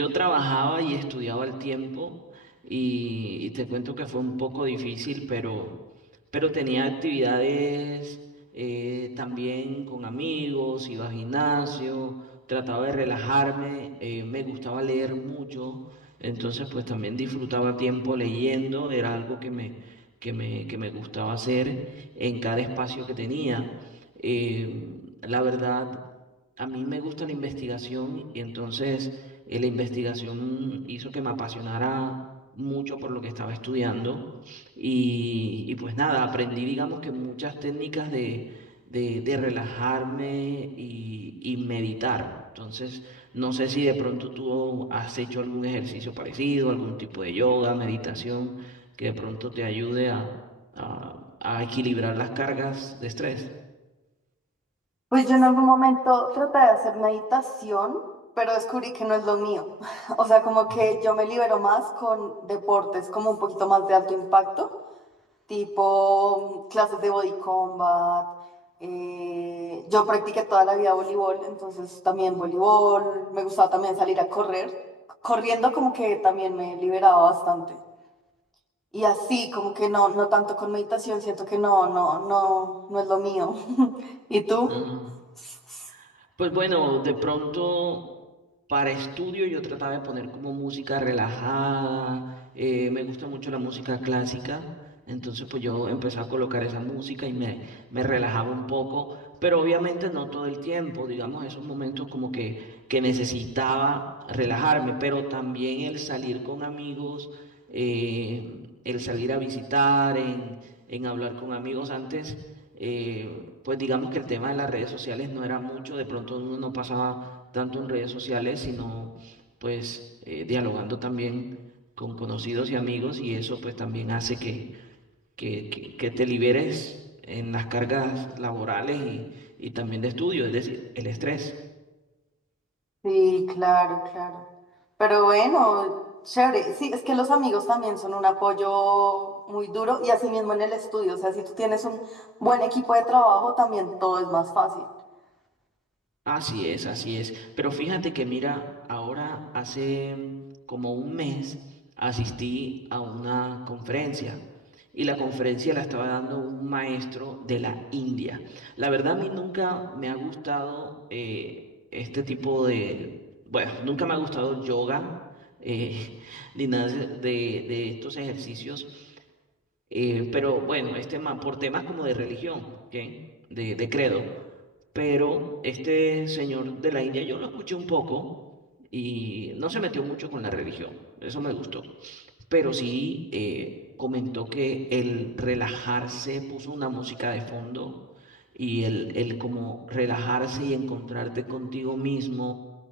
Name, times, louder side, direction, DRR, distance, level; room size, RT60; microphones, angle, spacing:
voice 1, 0.0-5.7 6.3-8.2 8.5-19.9 20.2-23.7 24.2-26.0 26.6-32.1 32.6-50.3 50.8-51.1 51.4-53.5 84.7-85.3 85.9-86.1 86.4-88.0 88.7-94.7 95.1-110.5 110.9-112.3 112.8-119.4 119.6-120.0 120.3-121.4 122.0-124.9 125.4-127.0 127.3-131.5 146.3-148.6 148.9-150.3 150.7-151.6 152.0-154.4 154.9-161.5 161.9-163.1 163.5-165.1 165.6-169.2 169.9-173.2 173.5-174.4 174.9-178.3 178.9-180.9 181.2-182.3 182.5-183.7 184.0-187.9 188.2-192.5, right 2 dB, 40° right, 1 dB, 4.3 m, -28 dB
voice 2, 55.1-58.0 58.4-64.7 65.5-68.2 68.8-74.7 75.2-77.8 78.9-84.7 85.4-85.5 133.0-134.4 135.0-135.9 136.3-142.0 142.4-144.8, right 1 dB, ahead, 2 dB, 2.7 m, -23 dB
25.5 x 24.0 x 7.9 m, 1.1 s
head